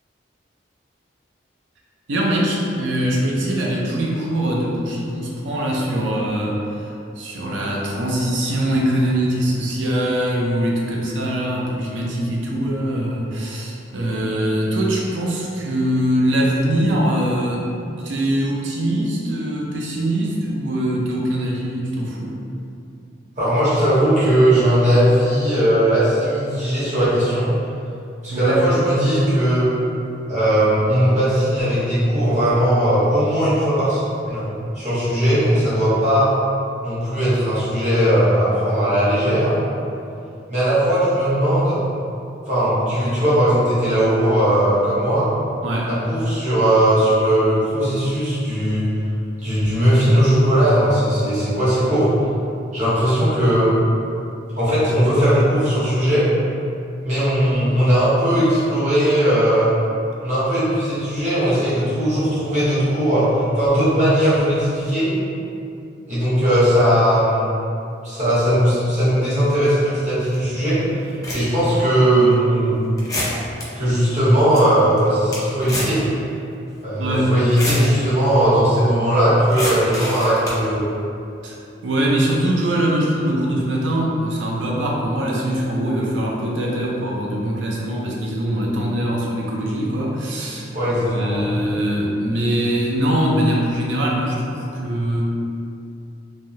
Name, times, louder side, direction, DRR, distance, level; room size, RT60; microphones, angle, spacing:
voice 1, 2.1-17.7 18.0-22.4 28.3-28.6 45.6-45.9 77.0-77.4 81.4-81.6 81.8-90.7 90.9-95.3, right 1 dB, 90° right, -2 dB, 0.5 m, -22 dB
voice 2, 23.4-27.5 28.2-29.7 30.3-34.4 34.7-36.3 36.8-39.6 40.5-41.8 42.5-45.3 45.9-48.9 49.4-52.1 52.7-53.7 54.6-56.3 57.0-59.7 60.2-65.1 66.1-67.5 68.0-70.8 71.3-72.7 73.7-76.0 76.8-80.9 90.7-91.5, equal, 40° right, -12 dB, 1.2 m, -18 dB
sound 1, 70.3-70.4 71.0-71.7 72.2-72.3 73.0-73.6 74.1-74.2 74.4-74.6 75.0-76.0 76.3-76.4 77.4-77.9 79.5-80.6, left 1 dB, 20° left, 0.5 m, -27 dB
3.3 x 2.3 x 2.7 m, 2.6 s
head